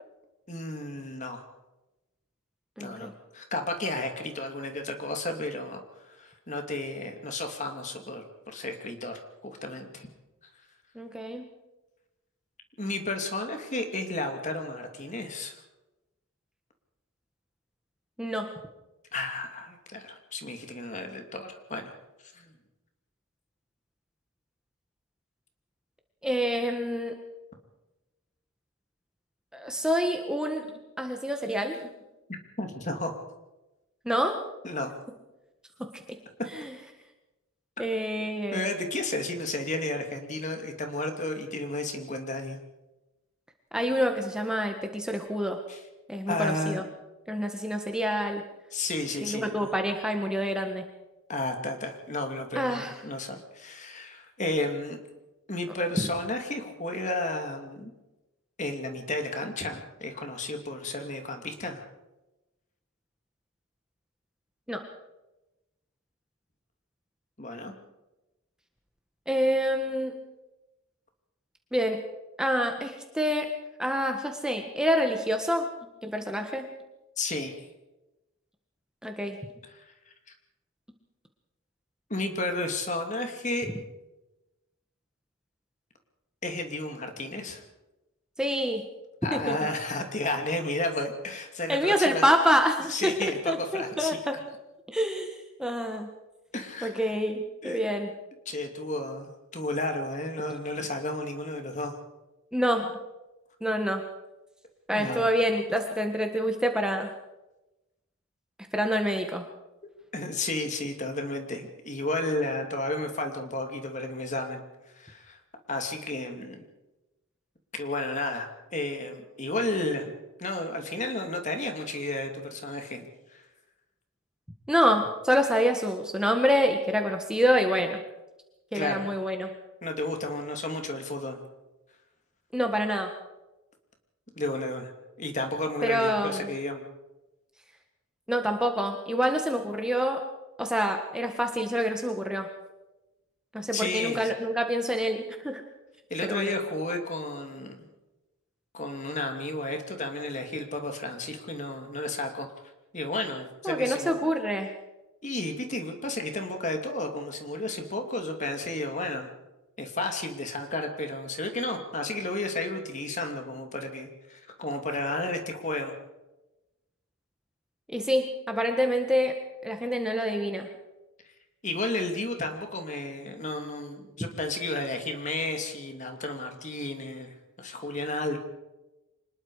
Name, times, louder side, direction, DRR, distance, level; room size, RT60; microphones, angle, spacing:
voice 1, 0.5-1.4 2.8-5.8 6.1-10.1 12.8-15.6 19.1-21.9 22.3-22.5 32.3-33.2 34.6-34.9 38.5-42.6 45.7-45.8 46.3-46.8 48.7-49.7 51.3-55.0 55.5-57.9 58.6-61.8 67.4-67.7 77.2-77.7 79.7-79.8 82.1-83.7 86.4-87.6 89.2-92.2 92.9-94.2 96.5-97.1 97.6-97.8 98.5-101.9 104.9-105.3 110.1-114.6 114.9-115.4 115.7-116.6 117.7-120.1 120.4-123.5 128.7-129.1 129.8-131.4 134.4-134.9 135.2-136.8 143.7-144.3 146.1-147.8 148.7-152.5 152.9-154.3 155.2-159.3 159.8-165.9 171.6-178.4, left 2 dB, 35° left, 5 dB, 2.6 m, -32 dB
voice 2, 2.8-3.1 10.9-11.4 18.2-18.5 26.2-27.2 29.5-30.7 31.0-31.9 34.0-34.4 35.9-36.0 36.5-36.7 37.8-38.6 43.7-45.6 46.1-46.8 47.3-48.4 49.2-50.8 52.5-52.9 64.7-64.8 69.3-70.1 71.7-72.0 72.4-73.5 73.8-75.7 76.0-76.7 79.0-79.4 88.4-88.8 89.3-89.5 91.7-94.4 94.9-96.1 96.8-98.1 102.5-102.9 103.6-104.0 104.9-107.1 108.7-109.4 124.7-128.0 128.7-129.5 132.5-133.1 135.8-136.5 138.3-140.2 140.6-142.5 143.5-145.6 146.3-146.5 153.6-154.7 167.9-169.3 169.6-170.7, equal, 5° right, 4 dB, 1.5 m, -27 dB
25.5 x 20.5 x 5.0 m, 1.0 s
head